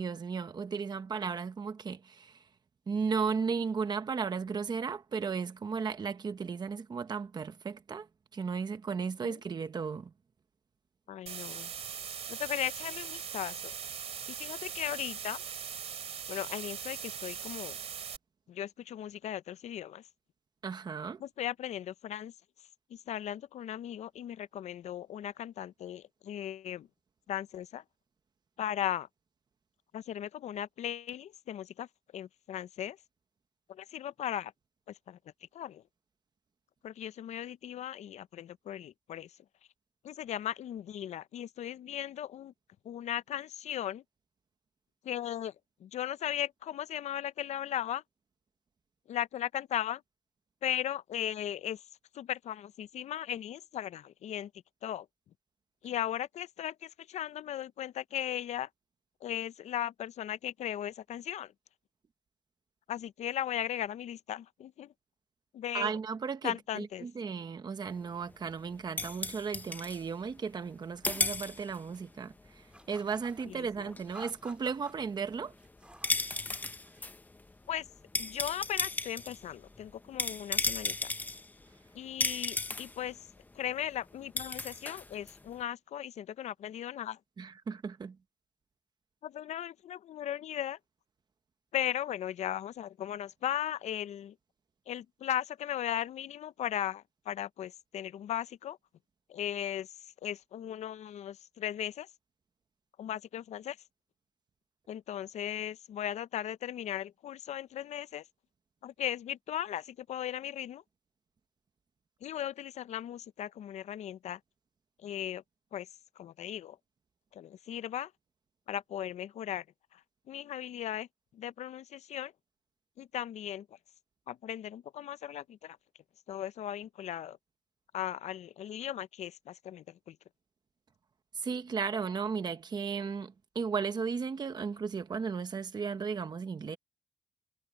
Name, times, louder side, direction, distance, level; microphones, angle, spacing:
voice 1, 0.0-2.4 2.9-8.1 8.3-10.1 20.6-21.2 65.7-75.5 87.4-88.2 131.3-136.8, right 5 dB, 35° right, 1.0 m, -35 dB
voice 2, 11.1-11.7 12.3-13.7 14.3-15.4 16.3-17.8 18.5-20.0 21.2-22.3 22.9-26.9 27.3-27.8 28.6-29.1 29.9-31.9 32.1-33.0 33.7-34.5 35.1-35.2 35.5-35.8 36.8-39.3 40.0-42.5 42.8-44.0 45.0-45.5 45.8-48.0 49.1-50.0 50.6-51.8 52.1-54.5 54.8-55.1 55.8-58.7 59.2-61.5 62.9-64.9 65.5-65.9 66.4-67.1 73.5-73.7 77.7-77.9 78.2-81.1 81.9-83.2 83.6-87.2 89.2-90.8 91.7-94.3 94.9-98.8 99.3-99.9 100.2-102.1 103.0-103.8 104.9-108.2 108.8-110.8 112.2-114.4 115.0-115.4 115.7-115.9 116.2-116.8 117.3-118.1 118.7-119.6 119.9-120.0 120.3-121.1 121.3-122.3 123.0-123.7 124.3-125.8 126.3-127.4 127.9-130.2, left 11 dB, 70° left, 0.5 m, -37 dB
sound 1, 11.3-18.2, right 8 dB, 60° right, 2.6 m, -40 dB
sound 2, 67.9-70.8 71.0-72.0 72.3-85.6, left 2 dB, 15° left, 0.8 m, -36 dB
sound 3, 72.7-73.5 74.1-74.9 75.6-76.2 76.5-77.1, right 1 dB, 10° right, 2.1 m, -52 dB
wide cardioid pair, 135°, 12 cm